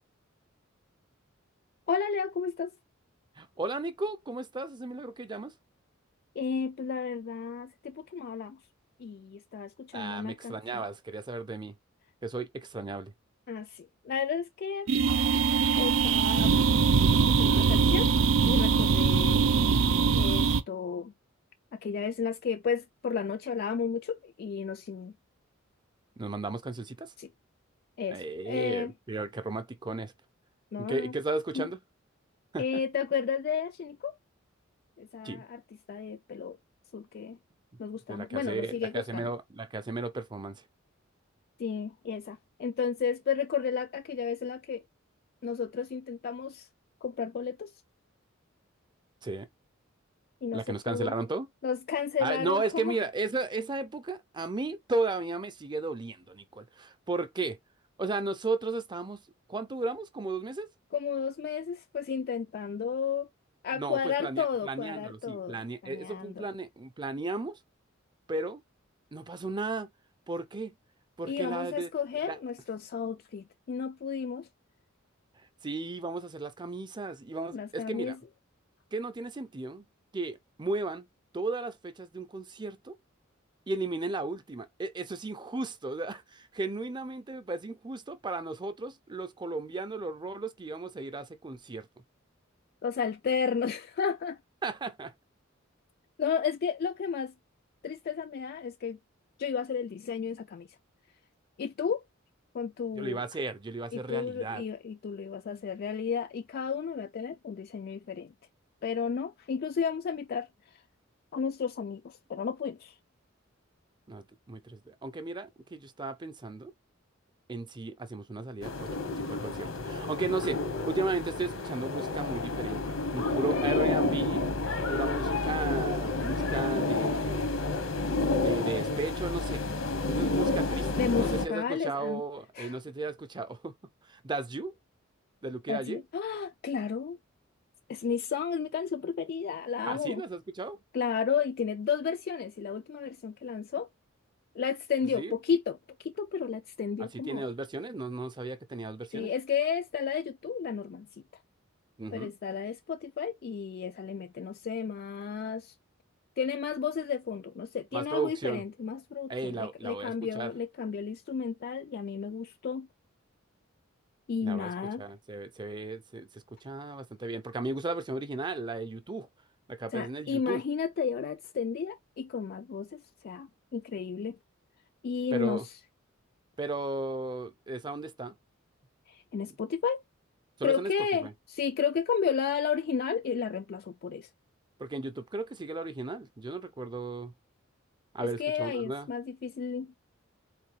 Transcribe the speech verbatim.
Hola Leo, ¿cómo estás? Hola Nico, ¿cómo estás? Ese milagro que llamas. Eh, pues la verdad, hace tiempo que no hablamos y estaba escuchando Ah, me una canción. extrañabas, quería saber de mí, que soy extrañable. Ah, sí. La verdad es que estaba escuchando una canción y recordé esto, aquella vez en las que pues por la noche hablábamos mucho y nos... in- ¿Nos mandamos cancioncitas? Sí, eso. Eh, Eh, qué, qué romanticones. ¿Y no, qué, y qué no. estás escuchando? Eh, ¿te acuerdas de Shiniko? Esa Sí, artista de pelo azul que nos gusta de la mucho. que Bueno, nos hace, sigue la que hace gustando. mero, la que hace mero performance. Sí, esa. Entonces, pues recordé la, aquella vez en la que nosotros intentamos comprar boletos Sí, y no la que se nos pudo. cancelaron todo. Nos Ah, no, cancelaron es que como... mira, esa, esa época a mí todavía me sigue doliendo, Nicole. ¿Por qué? O sea, nosotros estábamos, ¿cuánto duramos? ¿Como dos meses? como dos meses, pues intentando a No, pues cuadrar planea- todo, cuadrar planeándolo, sí, todo, plane- e- eso fue un planeando. plane, un planeamos, pero no pasó nada. ¿Por qué? Y Porque la vamos a de escoger la nuestros outfits y no pudimos. sí, vamos a hacer las camisas y vamos, Las es que mira, camisas. que no tiene sentido que muevan todas las fechas de un concierto y eliminen la última. E- Eso es injusto, o sea, genuinamente me parece injusto para nosotros, los colombianos, los rolos que íbamos a ir a ese concierto. Los alternos. No, es que lo que más tristeza me da es que yo iba a hacer el diseño de esa camisa. Y tú, con Yo lo iba a tu, hacer, yo lo iba a y hacer tú, realidad. y, y tú lo ibas a hacer realidad, y cada uno iba a tener un diseño diferente. Pero no, incluso íbamos a invitar a nuestros amigos, pero no pudimos. No, t- muy triste. Aunque mira que yo estaba pensando en si hacemos una salida por el concierto al concierto. Aunque no sé, últimamente estoy escuchando música muy diferente. Puro R and B, pura música, música de, de, de despecho, no sé. mu- Música triste. De No sé si has musicales, ah, escuchado, eh, no sé si has escuchado That's You, de Luke Dalle. así. ¡Ah! Claro, es mi song, es mi canción preferida, la ¿Ah, sí? amo. ¿Las has escuchado? Claro, y tiene dos versiones, y la última versión que lanzó la extendió, Sí. poquito, poquito, pero la extendió Así tiene como... dos versiones. No, no sabía que tenía dos Sí, versiones. es que está la de YouTube, la normalcita. Pero Ujú. está la de Spotify y esa le mete, no sé, más, tiene más voces de fondo, no sé, Más tiene algo producción. diferente, más Ey, producción. Le, la, la le voy a cambió, escuchar. le cambió el instrumental y a mí me gustó. Y La voy a nada, escuchar, se, ve- se, ve- se, se escucha bastante bien, porque a mí me gusta la versión original, la de YouTube, la que o aparece sea, en el YouTube, imagínate y ahora extendida y con más voces, o sea, increíble. Y no pero, sé, pero, ¿esa dónde está? en Spotify, Solo está creo en que Spotify, sí, creo que cambió la, la original y la reemplazó por esa. porque en YouTube creo que sigue la original, yo no recuerdo Es haber que escuchado una ahí es nueva. más difícil,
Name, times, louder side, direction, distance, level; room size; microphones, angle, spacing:
voice 1, 1.9-2.7 6.4-8.6 9.0-10.8 13.5-14.9 15.8-16.6 17.1-18.1 18.4-19.5 20.1-21.1 21.7-25.1 27.2-27.3 28.0-28.9 30.7-31.1 31.5-31.7 32.6-34.1 35.0-35.6 35.9-36.6 36.9-37.4 37.8-39.3 41.6-44.8 45.4-46.7 47.0-47.7 50.4-51.1 51.6-52.9 60.9-63.3 63.6-66.4 71.3-74.5 77.5-78.2 92.8-94.4 96.2-97.3 97.8-99.0 99.4-100.7 101.6-102.0 102.5-103.2 103.9-108.3 108.8-110.8 111.3-112.9 131.0-132.2 132.6-132.8 135.7-137.2 137.9-140.2 140.9-143.9 144.6-147.5 149.1-151.1 152.1-155.7 156.4-162.9 164.3-165.0 169.9-174.4 175.0-175.7 179.1-180.0 180.6-184.3 188.2-189.9, left 6 dB, 50° left, 0.3 m, -32 dB
voice 2, 3.4-5.5 9.9-11.8 12.2-13.1 26.2-27.1 28.1-30.1 30.8-31.8 32.5-32.6 35.2-35.5 38.1-40.6 49.2-49.5 50.5-51.5 52.2-57.6 58.0-59.2 59.5-60.7 63.7-67.6 68.3-68.6 69.1-69.9 70.3-70.7 71.2-71.9 72.3-72.4 75.4-78.2 78.9-79.8 80.1-81.1 81.3-82.9 83.7-91.9 94.6-95.1 103.0-104.6 114.1-116.7 117.5-119.0 119.3-124.4 124.9-127.5 128.4-129.6 130.1-133.7 134.0-134.7 135.4-136.0 139.9-140.8 145.1-145.3 147.1-149.3 152.0-152.3 157.9-158.6 159.3-160.5 164.4-164.7 165.0-169.3 169.7-170.6 175.3-175.6 176.6-178.4 179.5-179.6 180.6-180.9 181.2-181.3 184.8-187.3 188.1-189.1, right 3 dB, 20° right, 0.5 m, -35 dB
sound 1, 14.9-20.6, right 5 dB, 70° right, 0.5 m, -23 dB
sound 2, 118.6-131.5, left 3 dB, 90° left, 1.1 m, -30 dB
3.9 x 3.1 x 3.1 m
head